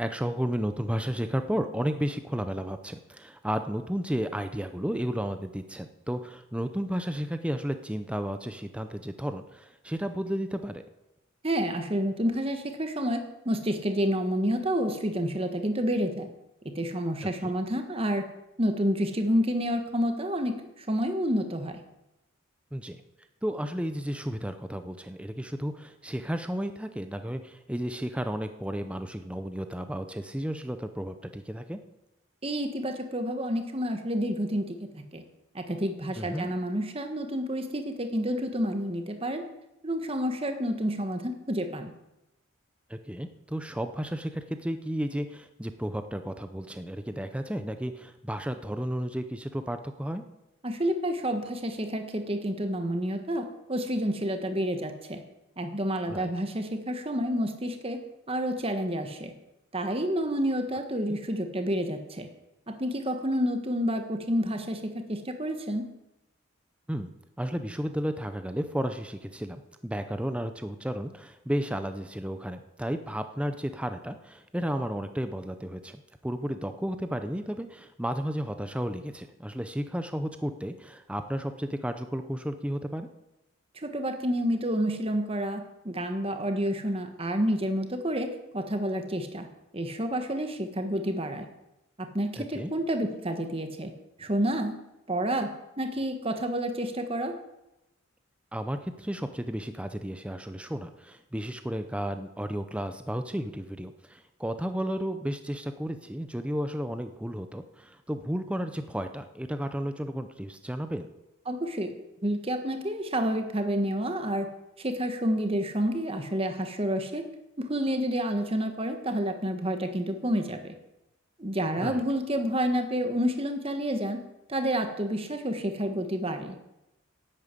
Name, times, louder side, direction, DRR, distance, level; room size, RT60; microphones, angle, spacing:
voice 1, 0.0-10.8 17.4-17.5 22.7-23.0 23.4-31.8 36.2-36.5 42.9-50.2 56.1-56.3 61.0-61.2 66.9-67.1 67.4-83.1 92.4-92.7 98.5-111.1 121.8-122.0, equal, 5° right, 8 dB, 0.6 m, -33 dB
voice 2, 11.4-16.3 16.7-18.2 18.6-21.8 32.4-35.2 35.5-39.4 39.8-41.9 50.6-55.2 55.6-58.0 58.3-59.3 59.7-62.3 62.7-65.9 83.8-89.5 89.7-91.5 92.0-93.9 94.2-94.8 95.1-97.3 111.5-111.9 112.2-114.5 114.8-117.2 117.6-120.7 121.4-124.2 124.5-126.5, equal, 25° right, 6 dB, 1.4 m, -29 dB
11.0 x 9.0 x 8.3 m, 0.91 s
head